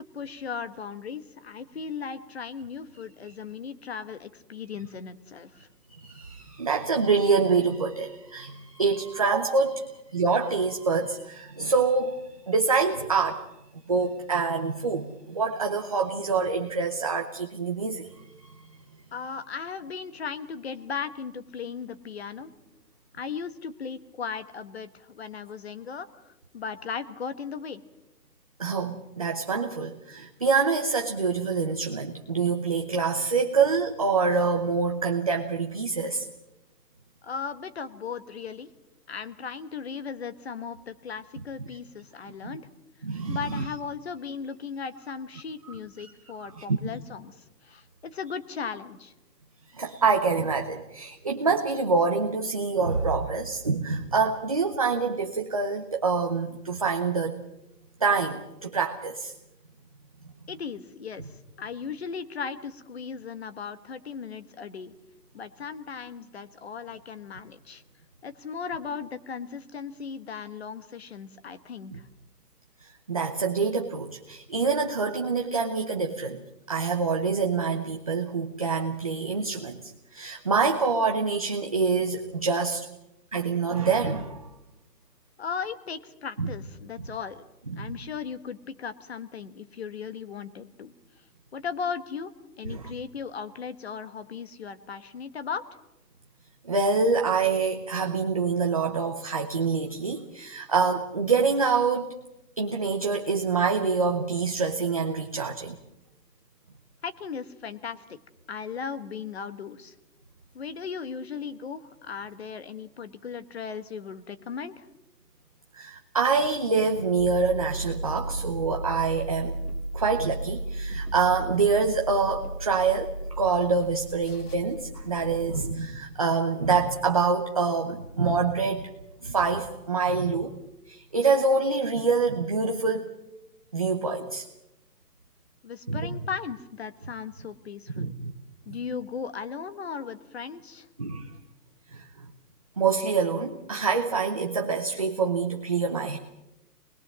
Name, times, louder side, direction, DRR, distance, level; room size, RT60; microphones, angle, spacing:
voice 1, 0.1-5.7 19.1-22.5 23.1-27.8 37.2-38.7 39.1-42.7 43.3-49.1 60.5-61.3 61.6-64.9 65.3-67.8 68.2-72.1 85.4-87.4 87.8-90.9 91.5-95.6 107.0-108.2 108.5-109.9 110.5-114.9 135.6-138.1 138.7-140.9, left 6 dB, 40° left, 12 dB, 1.5 m, -37 dB
voice 2, 6.0-9.9 10.1-13.4 13.9-18.7 28.6-36.3 42.4-42.6 43.0-43.6 46.0-46.1 46.6-46.9 49.7-57.4 58.0-59.3 71.9-72.0 72.8-76.4 76.7-82.9 83.3-84.5 86.4-86.5 87.7-87.9 92.7-92.9 96.6-102.1 102.6-105.8 115.7-119.6 119.9-128.8 129.2-130.5 130.9-133.1 133.7-134.5 135.9-136.2 137.9-138.3 138.7-138.8 141.0-141.3 141.9-142.3 142.8-146.2, right 4 dB, 20° right, 4 dB, 0.7 m, -26 dB
sound 1, 117.2-125.8, right 1 dB, 65° left, 3.4 m, -34 dB
25.0 x 20.5 x 7.5 m, 0.94 s
hypercardioid pair, 170°, 48 cm